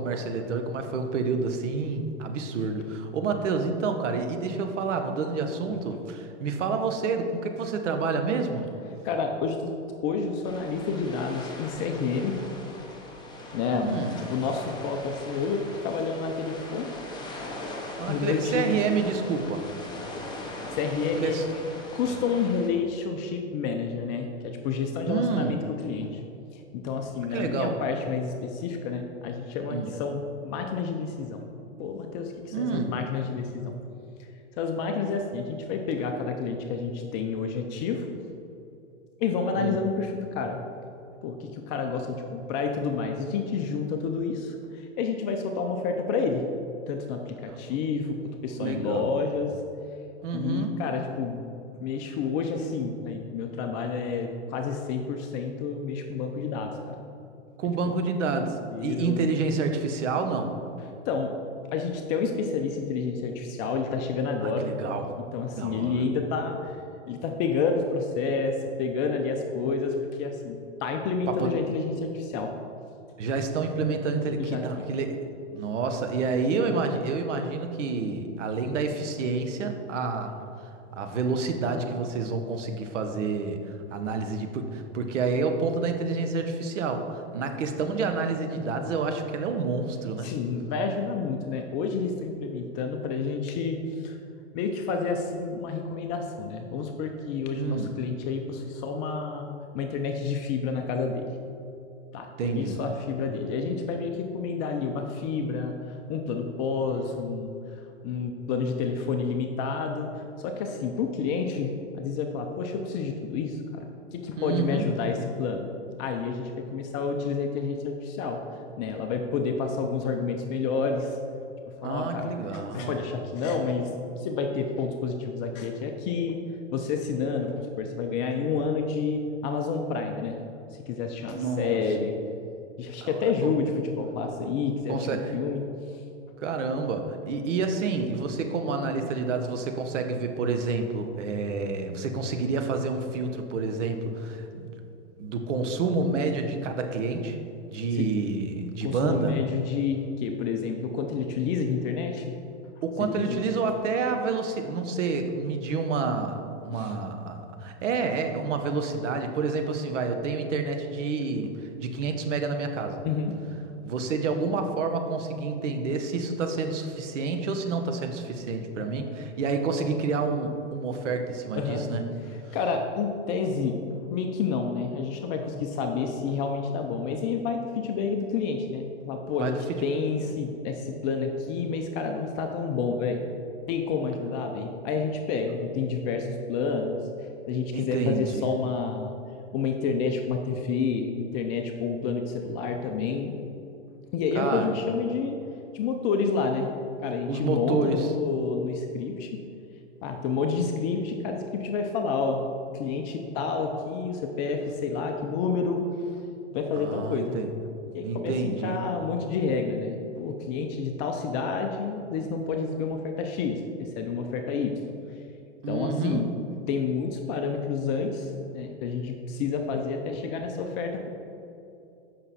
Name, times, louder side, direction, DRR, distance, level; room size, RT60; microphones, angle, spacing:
voice 1, 0.0-8.7 13.8-14.2 18.0-19.7 21.2-21.4 22.1-22.2 25.1-25.5 27.3-27.7 29.7-29.9 32.5-32.9 39.5-39.8 48.6-49.1 50.2-50.7 57.6-60.5 64.4-65.1 65.5-66.0 71.4-71.5 73.2-75.2 75.5-80.7 81.0-90.3 97.5-97.9 102.4-102.8 114.4-114.9 121.8-123.0 131.3-131.8 133.0-133.1 133.4-133.5 134.9-135.4 136.4-144.7 145.2-147.4 147.7-149.3 152.8-163.0 163.8-172.1 179.4-179.6 187.7-188.5 194.3-194.8 197.3-198.1 206.7-207.5 208.0-208.8 215.6-216.3, right 4 dB, 70° right, 6 dB, 1.0 m, -29 dB
voice 2, 9.0-9.7 10.0-12.4 13.5-14.0 14.3-17.0 18.1-18.8 20.7-21.4 21.9-26.2 26.5-31.4 31.8-33.7 34.2-38.1 39.2-40.6 41.2-46.5 46.9-48.2 48.4-49.5 50.3-51.4 51.8-57.0 58.7-59.2 61.1-61.3 61.7-64.7 65.3-66.8 67.1-72.5 74.4-74.9 90.2-94.2 94.5-101.2 102.1-115.7 116.0-121.2 121.8-123.9 124.2-126.4 126.7-130.4 130.9-132.1 132.8-135.1 135.3-136.0 147.9-148.1 148.8-152.4 153.0-153.4 156.7-156.9 163.0-163.3 168.8-169.1 171.5-171.8 172.5-173.7 174.1-183.2 183.7-187.0 187.5-189.1 189.5-193.3 194.1-195.4 195.7-196.7 197.0-199.3 200.0-202.5 202.7-205.8 206.5-207.4 207.9-214.7 215.7-216.3 216.7-221.1, left 5 dB, 35° left, 4 dB, 0.6 m, -29 dB
sound 1, 10.4-22.7, left 2 dB, 10° left, 1.0 m, -40 dB
7.6 x 5.9 x 4.2 m, 2.7 s
hypercardioid pair, 115°, 37 cm